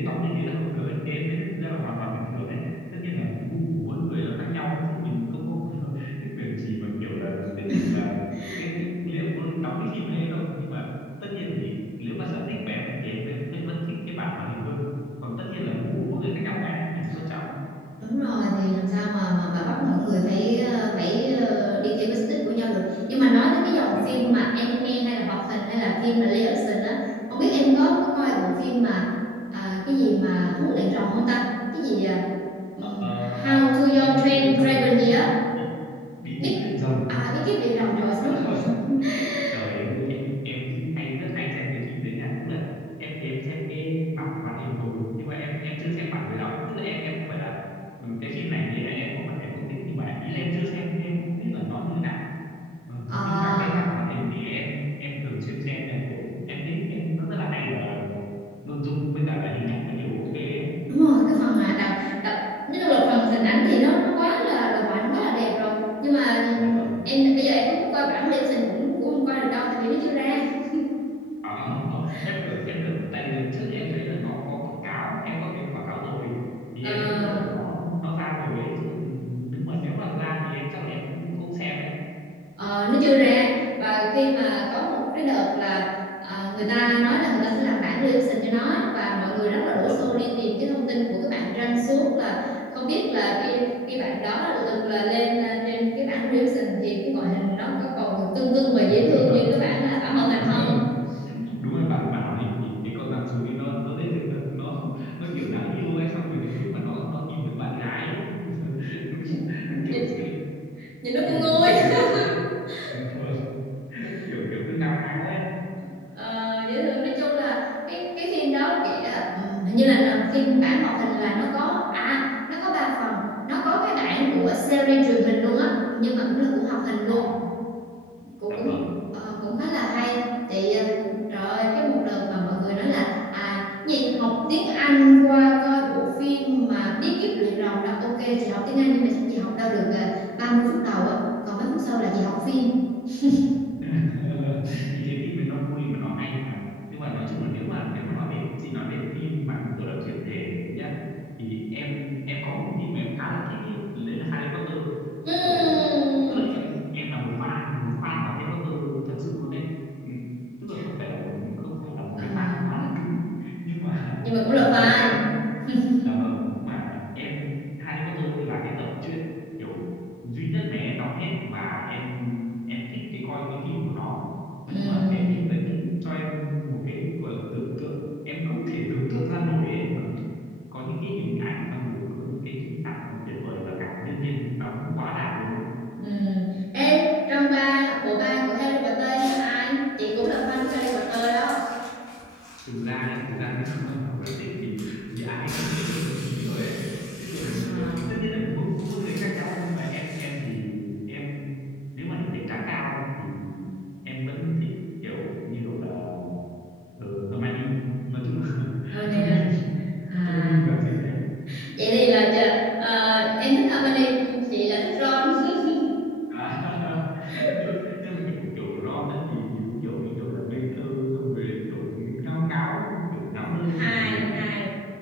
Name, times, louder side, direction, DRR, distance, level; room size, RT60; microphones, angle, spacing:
voice 1, 0.0-8.2 8.6-10.9 11.2-14.9 15.2-17.6 23.9-24.3 32.8-33.6 33.9-35.2 35.5-35.7 36.2-37.1 38.2-38.7 39.1-42.7 43.0-47.6 48.0-52.2 52.9-58.3 58.6-60.7 66.6-67.0 71.4-76.5 76.7-82.0 89.7-90.1 98.9-99.5 100.1-100.9 101.3-110.4 111.2-112.4 112.9-113.5 113.9-115.5 127.1-127.5 128.5-129.0 143.8-146.6 146.9-150.9 151.4-154.9 155.4-156.0 156.3-159.6 160.0-160.3 160.6-165.3 166.0-169.3 169.6-169.9 170.2-174.2 174.7-180.2 180.7-185.7 192.7-196.9 197.2-201.6 201.9-203.7 204.0-206.3 207.0-209.6 210.0-211.2 216.3-224.4, equal, 85° left, -3 dB, 0.6 m, -29 dB
voice 2, 7.7-8.0 8.4-8.8 18.0-27.0 27.3-29.1 29.5-32.3 32.8-35.4 36.4-36.5 37.1-39.6 53.1-54.1 60.9-71.1 72.1-72.3 76.8-77.6 82.6-100.8 109.3-110.1 110.8-112.4 112.7-113.0 114.1-114.3 116.1-127.3 128.4-128.8 129.1-142.8 143.1-143.6 144.7-144.8 155.2-156.4 162.2-162.7 164.2-165.2 165.7-166.1 174.7-175.7 186.0-191.7 197.4-198.1 208.9-209.4 210.1-210.6 211.5-216.1 217.3-217.5 223.7-224.7, equal, 50° right, -7 dB, 0.8 m, -22 dB
sound 1, 189.2-189.5 190.1-193.9 194.2-200.5, left 1 dB, 20° left, 0.5 m, -40 dB
2.8 x 2.2 x 2.9 m, 2.1 s
head